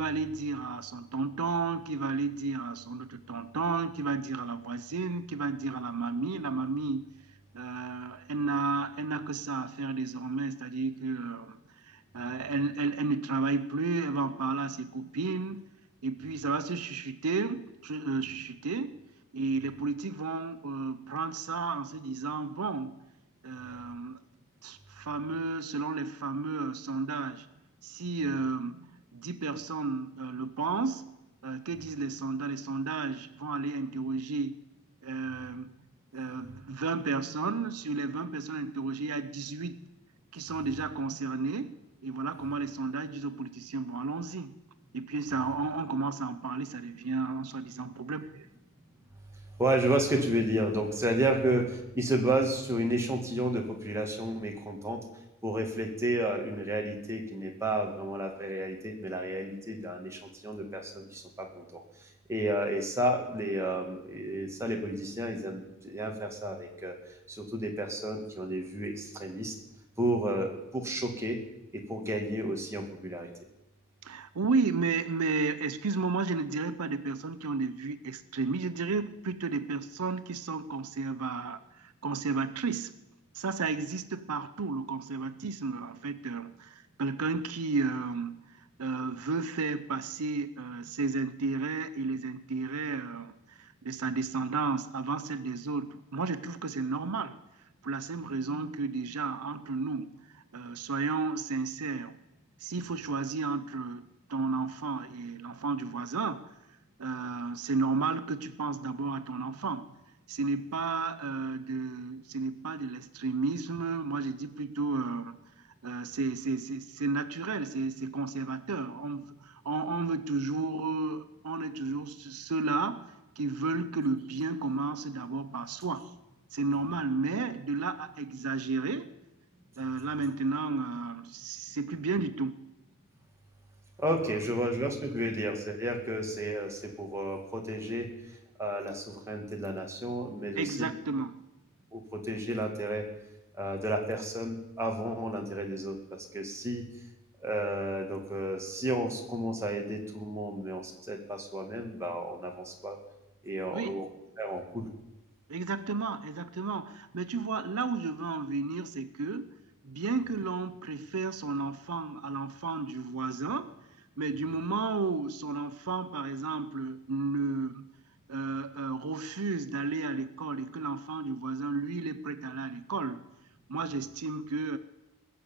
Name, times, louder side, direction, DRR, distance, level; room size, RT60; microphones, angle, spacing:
voice 1, 0.0-7.1 7.5-15.6 16.0-19.0 19.3-23.0 23.4-24.2 24.6-27.5 27.8-31.1 31.4-34.6 35.0-35.7 36.1-39.8 40.3-44.5 44.9-48.5 74.0-82.9 83.3-88.4 88.8-97.4 97.8-102.2 102.6-104.0 104.3-106.5 107.0-109.9 110.3-115.4 115.8-126.2 126.5-129.1 129.8-132.7 140.6-141.4 153.7-154.0 155.5-159.5 159.8-163.7 164.2-167.8 168.3-173.2 173.7-174.8, right 4 dB, 80° right, 13 dB, 0.7 m, -33 dB
voice 2, 49.6-55.0 55.4-61.8 62.3-66.9 67.3-69.5 70.0-71.4 71.9-73.3 134.0-138.1 138.6-140.9 141.9-143.0 143.6-146.8 147.4-153.0 153.5-154.1 154.4-154.9, right 1 dB, 15° right, 1 dB, 2.3 m, -32 dB
21.0 x 7.0 x 8.9 m, 0.96 s
head